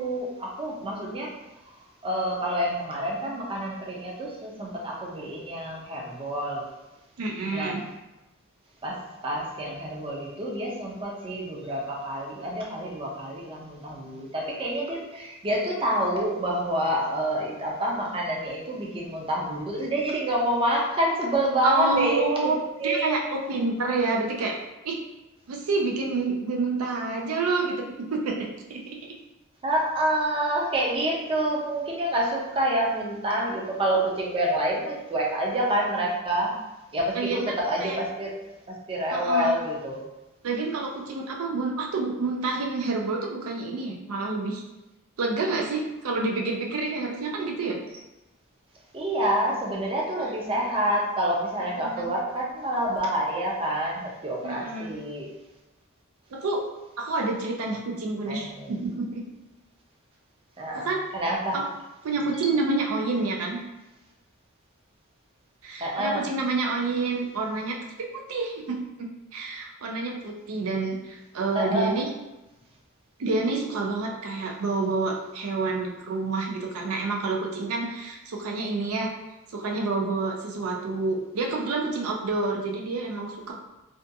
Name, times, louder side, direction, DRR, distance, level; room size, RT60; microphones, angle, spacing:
voice 1, 0.0-1.3 2.0-6.6 7.5-7.8 8.8-22.5 22.8-23.1 29.6-36.5 36.9-38.3 38.7-40.0 48.9-55.3 58.3-58.7 60.6-60.9 61.1-61.6 65.8-66.3 71.5-72.0, right 1 dB, 25° right, -3 dB, 0.5 m, -27 dB
voice 2, 7.2-7.8 21.6-22.6 22.8-24.5 24.8-25.0 25.5-27.8 28.1-29.0 31.3-31.5 37.1-37.4 37.8-38.0 39.1-39.6 40.4-44.6 45.2-47.8 51.8-52.0 54.4-54.9 56.3-56.6 57.0-59.2 60.7-61.0 61.5-61.6 62.0-63.6 65.6-67.8 68.1-72.1 73.2-79.1 79.5-83.5, right 3 dB, 80° right, 0 dB, 0.4 m, -28 dB
2.5 x 2.2 x 2.6 m, 1.0 s
head